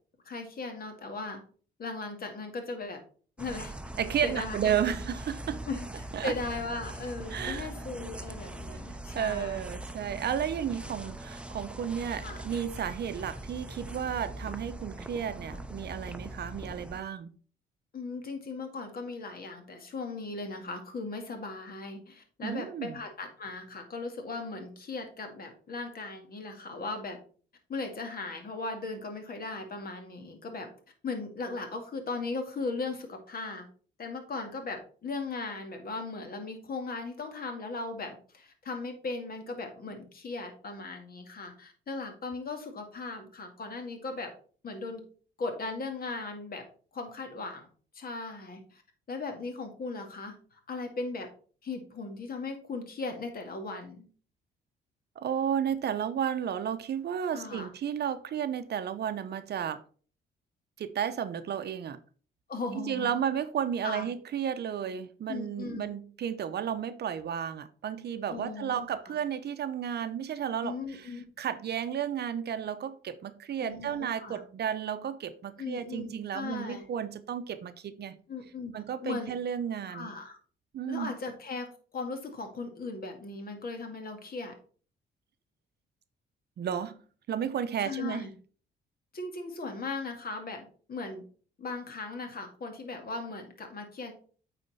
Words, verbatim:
คลายเครียดเนาะ แต่ว่าหลัง ๆ จากนั้นก็จะแบบ นั่นแหละ แต่เครเีสยียดหนดักกว่าเดิม ย เสียดายว่า เออ ไม่น่าซื้อ อะไรอย่างงี้ ใชเออ ่ ใช่ อ้าว แล้วอย่างงี้ของ ของคุณเนี่ยมีสาเหตุหลักที่คิดว่าทำให้คุณเครียดเนี่ย มีอะไรไหมคะ? มีอะไรบ้าง? อืม จริง ๆ เมื่อก่อนก็มีหลายอย่าง แต่ช่วงนี้เลยนะคะ คือไม่สบาย แล้อืวแบบไปผ่าม ตัดมาค่ะ ก็รู้สึกว่าเหมือนเครียดกับแบบร่างกายนี่แหละค่ะว่าแบบเมื่อไหร่จะหาย เพราะว่าเดินก็ไม่ค่อยได้ ประมาณนี้ ก็แบบเหมือนหลัก ๆ ก็คือ ตอนนี้ก็คือเรื่องสุขภาพ แต่เมื่อก่อนก็แบบเรื่องงาน แบบว่าเหมือนเรามีโครงงานที่ต้องทำ แล้วเราแบบทำไม่เป็น มันก็แบบเหมือนเครียด ประมาณนี้ค่ะ หลัก ๆ ตอนนี้ก็สุขภาพค่ะ ก่อนหน้านี้ก็แบบเหมือนโดนกดดันเรื่องงาน แบบความคาดหวัง ใช่ แล้วแบบนี้ของคุณล่ะคะ อะไรเป็นแบบเหตุผลที่ทำให้คุณเครียดในแต่ละวัน? โอ้ ในแต่ละวันเหรอ? เราคิดว่าค่สิ่งะ ที่เราเครียดในแต่ละวันน่ะ มาจากจิตใต้สำนึกเราเองอะ อ๋อ จริง ๆ แล้วมันไม่ควรมีคอะ่ไรให้ะ เครียดเลย มอัืน ม มันๆ เพียงแต่ว่าเราไม่ปล่อยวางอะ บางทีแบอ๋อ บว่าทะเลาะกับคเพ่ื่อะนในที่ทำงาน ไม่ใช่ทะเลาะอืหรอก ม ๆ ขัดแย้งเรื่องงานกัน เราก็เก็บมาเครียด เจ้าอ๋อ ค่นายกดะ ดัน เราก็เก็บมาเคอืรียด จม ริง ๆ แๆ ลใ้ชวมันไม่ค่ วรจะต้องเก็บมาคิดไง อืม ๆ มันก็เปเ็หมือน นแค่เรื่องงาคน ่ะ เราอาจอืม จะแคร์ความรู้สึกของคนอื่นแบบนี้ มันก็เลยทำให้เราเครียด เหรอ? เราไม่ควรแคใชร์ใช่่ ไหม? จริง ๆ ส่วนมากนะคะ แบบเหมือนบางครั้งน่ะค่ะ คนที่แบบว่าเหมือนกลับมาเครียด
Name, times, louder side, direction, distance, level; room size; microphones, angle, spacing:
voice 1, 0.3-1.4 1.8-3.0 3.4-3.7 4.2-4.7 5.7-9.6 12.2-12.4 17.9-27.2 27.7-30.7 31.0-33.7 34.0-44.3 44.6-45.0 45.4-46.6 46.9-47.7 47.9-48.8 49.1-51.3 51.6-54.1 57.3-57.7 62.5-63.2 63.8-64.1 65.3-65.9 68.3-69.2 70.6-71.3 73.6-74.4 75.6-76.9 78.3-78.7 79.0-79.3 79.9-80.4 80.9-81.7 81.9-84.5 87.8-88.3 89.1-91.2 91.6-94.1, left 3 dB, 50° left, 2.1 m, -38 dB
sound 1, 3.4-17.0, right 1 dB, 5° right, 0.8 m, -41 dB
voice 2, 4.0-5.6 6.1-6.3 7.3-7.7 8.7-8.8 9.1-17.3 22.4-23.0 55.2-59.8 60.8-62.0 62.8-71.1 71.4-78.2 78.7-80.1 80.7-81.1 86.6-87.0 87.3-88.3, right 8 dB, 55° right, 0.7 m, -33 dB
8.7 x 4.2 x 4.1 m
cardioid pair, 90°, 20 cm